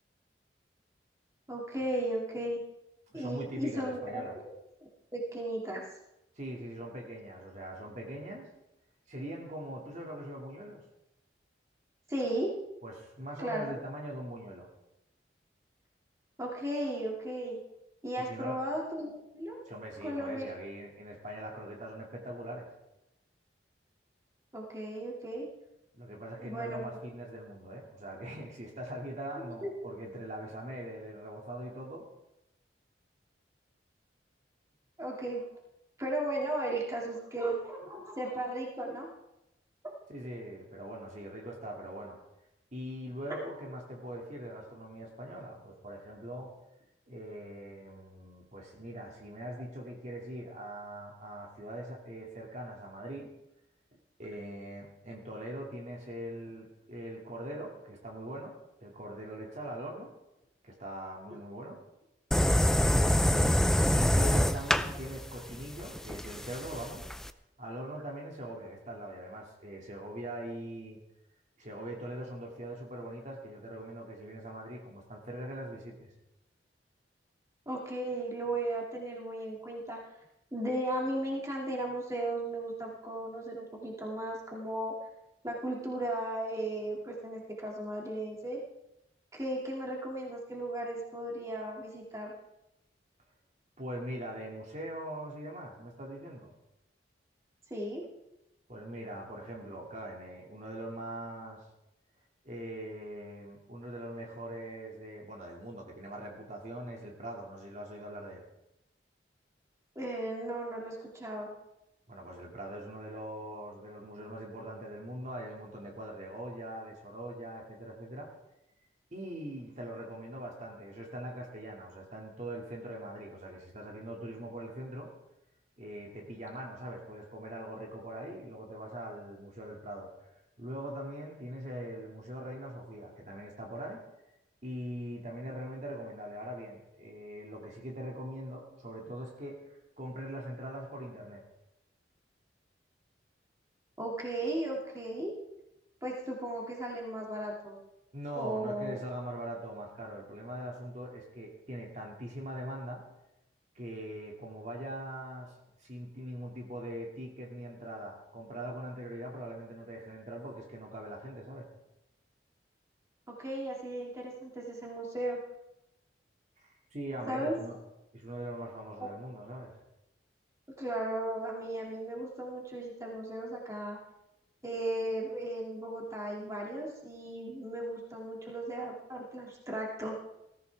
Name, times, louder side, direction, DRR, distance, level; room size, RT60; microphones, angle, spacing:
voice 1, 1.5-2.6 3.1-4.5 5.1-5.8 12.1-12.5 13.4-13.8 16.4-17.6 18.0-19.6 20.0-20.5 24.5-25.5 26.4-26.9 29.4-29.7 35.0-35.4 36.0-39.1 61.3-61.4 77.7-80.0 80.5-84.9 85.4-88.6 89.3-92.3 97.7-98.0 110.0-111.5 144.0-145.3 146.0-147.8 148.4-149.0 163.4-165.4 167.3-167.5 169.0-169.1 170.8-174.0 174.6-180.2, right 1 dB, 15° right, -2 dB, 2.4 m, -36 dB
voice 2, 3.1-4.4 6.4-8.5 9.1-10.8 12.8-14.7 18.2-18.6 19.7-22.7 25.9-32.0 40.1-42.2 42.7-46.5 47.1-53.3 54.2-58.5 58.8-60.1 60.6-61.8 63.3-67.1 67.6-71.0 71.6-76.1 93.8-96.5 98.7-101.6 102.4-108.4 112.1-118.3 119.1-125.1 125.8-130.1 130.6-134.0 134.6-141.4 148.1-153.0 153.7-155.5 155.8-161.7 166.6-167.7 168.1-169.8, right 1 dB, 40° right, -1 dB, 2.3 m, -42 dB
sound 1, 62.3-67.3, equal, 5° left, 0.4 m, -26 dB
19.5 x 14.5 x 3.5 m, 0.91 s
head